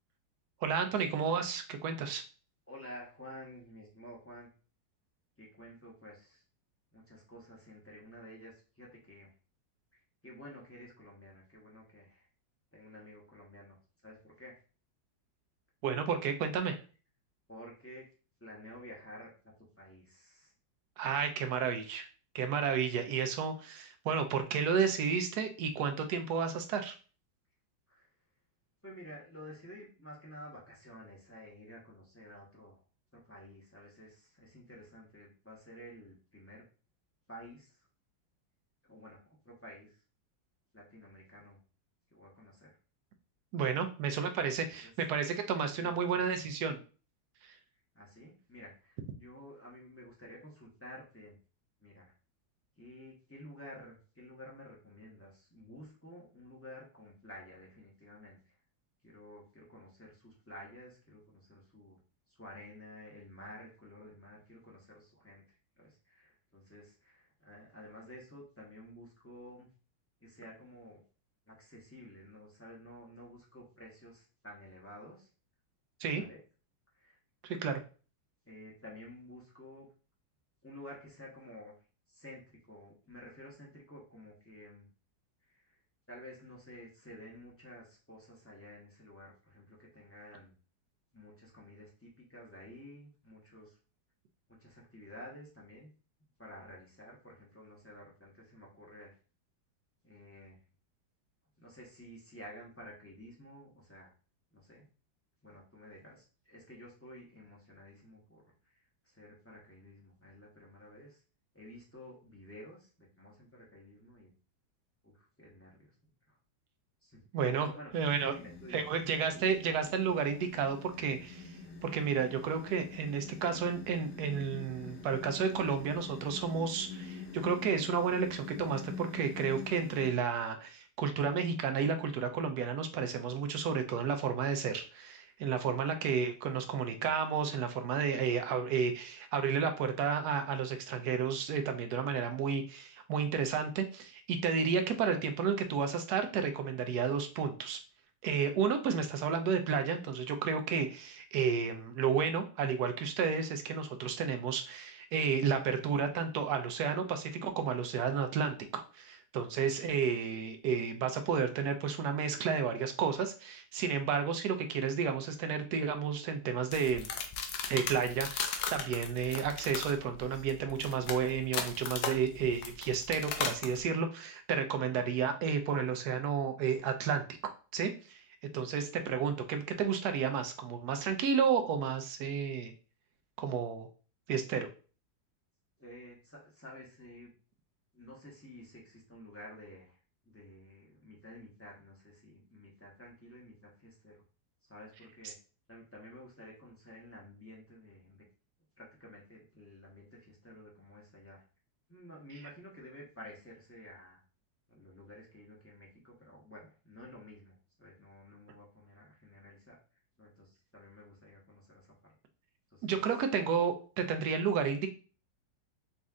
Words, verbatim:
Hola Anthony, ¿cómo vas? ¿Qué cuentas? Hola Juan, mi estimado Juan, que cuento pues muchas cosas, entre una de ellas, fíjate que qué bueno que eres colombiano, qué bueno que tengo un amigo colombiano. ¿Sabes por qué? Bueno, ¿por qué? Cuéntame. Porque planeo viajar a tu país. Ay, qué maravilla, qué maravilla. Y eso, bueno, ¿por qué lo decidiste y cuánto tiempo vas a estar? Pues mira, lo decidí más que nada vacaciones, a ir a conocer a otro, otro país. A veces es interesante, va a ser el primer país, o bueno, otro país latinoamericano que voy a conocer. Bueno, eso me parece, me Entonces, parece que tomaste una muy buena decisión. así, mira, yo a mí me gustaría consultarte, mira, ¿qué, qué lugar, qué lugar me recomiendas? Busco un lugar con playa, definitivamente. Quiero, quiero conocer sus playas, quiero conocer su, su arena, el mar, el color del mar, quiero conocer su gente, ¿sabes? Entonces, a- además de eso, también busco que sea como accesible, ¿no? ¿Sabes? No, no busco precios tan elevados, Sí, ¿vale? sí, claro. Eh, también busco un lugar que sea como céntrico. Me refiero a céntrico como que mm, tal vez no se, se den muchas cosas allá en ese lugar. Por ejemplo, que tengan muchas comidas típicas de ahí, muchos, muchas actividades también para realizar. Por ejemplo, no sé, de repente se me ocurre, eh, no sé si, si hagan paracaidismo, o sea, no sé. Bueno, tú me dirás. Es que yo estoy emocionadísimo por hacer paracaidismo. Es la primera vez. He visto videos de cómo hacen paracaidismo y, uff, qué nervios. ¿No? Entonces, Bueno, bueno, eh, tú bueno, dime, tú eh, dime. bueno, llegaste, llegaste al lugar indicado porque, porque mira, yo creo que en este caso, en, en, en- para el caso de Colombia, nosotros somos, yo creo que es una buena elección que tomaste porque creo que entre la cultura mexicana y la cultura colombiana nos parecemos mucho, sobre todo en la forma de ser, en la forma en la que co- nos comunicamos, en la forma de eh, ab- eh, abrirle la puerta a, a los extranjeros eh, también de una manera muy, muy interesante. Y te diría que para el tiempo en el que tú vas a estar, te recomendaría dos puntos. Eh, uno, pues me estás hablando de playa, entonces yo creo que eh, lo bueno, al igual que ustedes, es que nosotros tenemos eh, la apertura tanto al Océano Pacífico como al Océano Atlántico. Entonces, eh, eh, vas a poder tener pues una mezcla de varias cosas. Sin embargo, si lo que quieres, digamos, es tener, digamos, en temas de eh, playa, también eh, acceso de pronto a un ambiente mucho más bohemio, mucho más de eh, fiestero, por así decirlo, te recomendaría eh, por el océano eh, Atlántico, ¿sí? Entonces te pregunto, ¿qué, qué te gustaría más? ¿Como más tranquilo o más eh, como fiestero? Eh, sa- sabes, eh, no sé si, si existe un lugar de, de mitad y mitad, no sé si mitad tranquilo y mitad fiestero, ¿sabes? Porque tam- también me gustaría conocer el ambiente de, de prácticamente el ambiente fiestero de cómo es allá. Ma- Me imagino que debe parecerse a, a los lugares que he ido aquí en México, pero bueno, no es lo mismo, ¿sabes? No, no me voy a poner a generalizar, ¿no? Entonces también me gustaría conocer esa parte. Yo creo Entonces, que tengo, te tendría el lugar indicado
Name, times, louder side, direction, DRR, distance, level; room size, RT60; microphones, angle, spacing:
voice 1, 0.6-2.2 15.8-16.8 21.0-22.1 22.3-26.9 43.5-46.8 76.0-76.2 77.4-77.8 117.3-117.7 117.9-118.3 118.7-147.8 148.2-167.1 167.7-178.2 178.5-182.7 183.4-183.9 184.3-184.7 212.8-214.9, right 6 dB, 70° right, 7 dB, 1.0 m, -32 dB
voice 2, 2.7-4.5 5.4-6.4 6.9-9.3 9.9-12.3 12.7-13.8 14.0-14.6 17.5-18.1 18.4-20.5 27.9-28.1 28.8-32.8 33.1-36.6 37.3-37.9 38.8-40.0 40.7-41.6 42.1-42.8 44.8-44.9 45.7-46.3 47.9-51.4 51.8-52.1 52.8-58.6 59.0-62.0 62.3-69.7 70.2-71.0 71.5-75.3 76.1-76.4 76.9-77.2 78.4-79.9 80.6-81.7 82.1-84.9 85.4-85.8 86.1-90.5 91.1-93.8 94.5-95.9 96.4-99.2 100.0-100.6 101.6-104.1 104.5-104.9 105.4-111.2 111.5-114.3 115.0-116.4 117.0-117.9 118.2-118.9 135.7-135.8 185.8-187.3 187.9-194.2 194.6-195.4 195.7-198.2 198.8-201.4 201.9-204.2 204.7-209.8 210.2-212.1 212.7-213.0, left 1 dB, 10° left, -4 dB, 0.9 m, -52 dB
sound 1, 117.9-130.1, left 4 dB, 65° left, 1.2 m, -46 dB
sound 2, 166.7-173.8, left 6 dB, 85° left, 1.4 m, -36 dB
4.2 x 2.7 x 3.6 m, 0.36 s
omnidirectional pair, 2.1 m